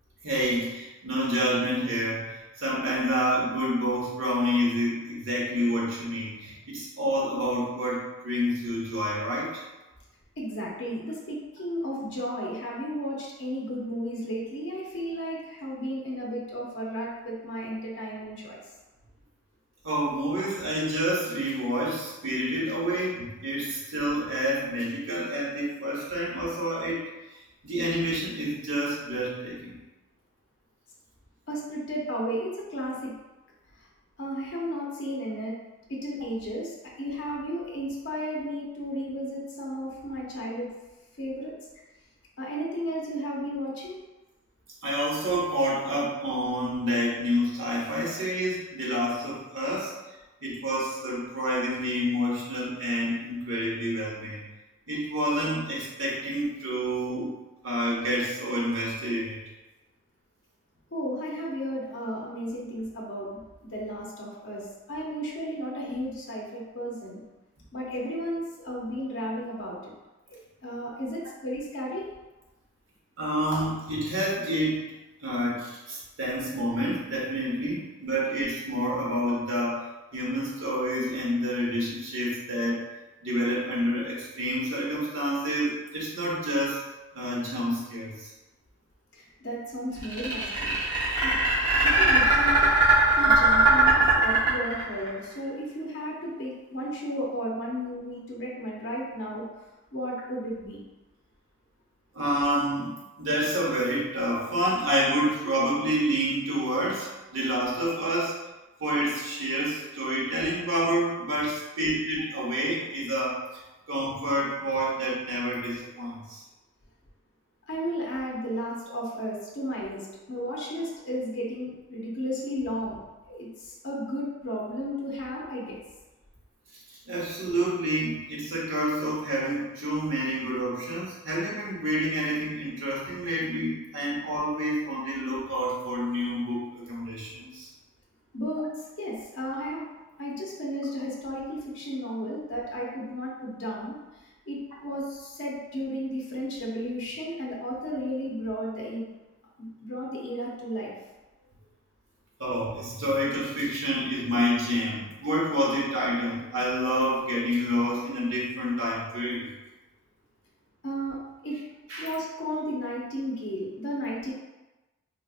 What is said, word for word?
Hey, no judgment here. Sometimes a good box brownie is e- exactly what you need. It's all about what brings you joy, right? Exactly. The speaking of joy, have you watched any good movies lately? I feel like have been in a bit of a rut with my entertainment choice. Oh, movies I just rewatched Spirited Away. It's still as magical as the first time I saw it. The animation is just breathtaking. A Spirited Away. It's a classic. Uh, I have not seen in it it in ages. Uh, You have you inspired me to revisit some of my childhood favorites. Uh, anything else you have been watching? I also caught up on that new sci fi series, The Last of Us. It was surprisingly emotional and incredibly well made. It wasn't expecting to uh, get so invested in it. Oh, I have heard uh, amazing things about The Last of Us. I am usually not a huge sci-fi person, but everyone's uh, been raving about it. Uh, is it very scary? Um, it has its uh, tense moments, definitely, but it's more about the human stories and the relationships that develop under extreme circumstances. It's not just uh, jump scares. That sounds more like it. Uh, I am a bit too jumpy for pure horror. So, if you had to pick one show or one movie to recommend right now, what would it be? Um, that's a very tough one. I would probably lean towards The Last of Us for its sheer storytelling power, but Spirited Away is a comfort watch that never disappoints. I will add The Last of Us to my list. My watch list is getting ridiculously long. It's a good problem to have, I guess. Absolutely, it's a curse of having too many good options. Have you been reading anything interesting lately? I am always on the lookout for new book recommendations. Books, yes, uh, I have. I just finished a historical fiction novel that I could not put down. It was set during the French Revolution, and the author really brought the e- brought the era to life. Oh, historical fiction is my jam. What was it titled? I love getting lost in a different time period. Uh, it was called the Nightingale. The Nightingale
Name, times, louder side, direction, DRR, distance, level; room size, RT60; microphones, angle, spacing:
voice 1, 0.2-9.6 19.8-27.3 27.6-29.7 44.8-49.9 50.4-54.4 54.9-57.3 57.6-59.4 73.2-74.8 75.2-82.8 83.2-86.8 87.1-88.3 102.1-102.9 103.2-108.3 108.8-113.4 113.9-116.4 127.1-137.7 152.4-159.5 161.9-162.1, equal, 75° right, -5 dB, 1.0 m, -28 dB
voice 2, 10.4-18.6 31.5-33.1 33.8-33.9 34.2-35.5 35.9-40.7 41.2-41.5 42.4-44.0 60.9-67.2 67.7-69.9 70.3-72.0 89.1-90.8 91.2-91.3 91.8-99.4 99.9-100.8 117.7-123.0 123.2-125.8 138.3-139.8 140.2-144.0 144.5-149.1 149.6-150.9 160.8-161.6 162.0-164.3, equal, 60° left, -3 dB, 0.7 m, -34 dB
sound 1, 90.0-95.1, right 2 dB, 20° right, 0.8 m, -20 dB
3.4 x 2.7 x 2.4 m, 1.1 s
head